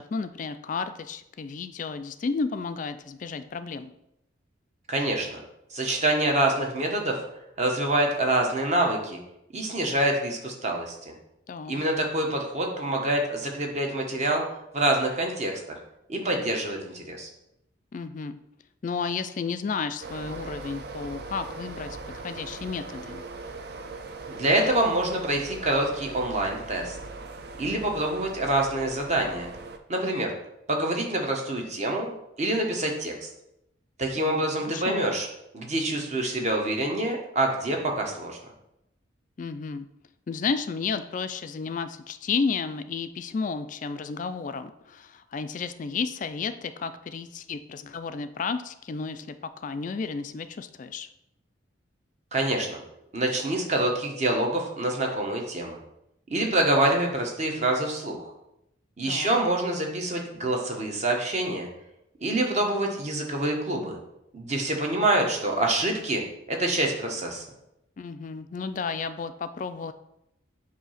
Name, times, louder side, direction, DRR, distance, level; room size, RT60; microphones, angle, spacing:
voice 1, 0.0-3.9 11.5-11.8 17.9-18.4 18.8-23.2 34.2-35.1 39.4-39.9 40.3-51.1 59.1-59.4 68.0-69.9, left 5 dB, 40° left, 11 dB, 0.3 m, -32 dB
voice 2, 4.9-5.4 5.7-7.2 7.6-9.2 9.5-11.1 11.7-14.4 14.7-15.8 16.1-17.3 24.3-27.0 27.6-29.5 29.9-30.3 30.7-32.1 32.4-33.3 34.0-35.3 35.5-38.4 52.3-52.8 53.1-55.8 56.3-58.3 59.0-61.7 62.2-64.0 64.3-66.2 66.5-67.4, right 1 dB, 35° right, 1 dB, 1.1 m, -26 dB
sound 1, 20.0-29.8, right 3 dB, 55° right, 0.5 m, -40 dB
8.1 x 2.8 x 5.7 m, 0.84 s
head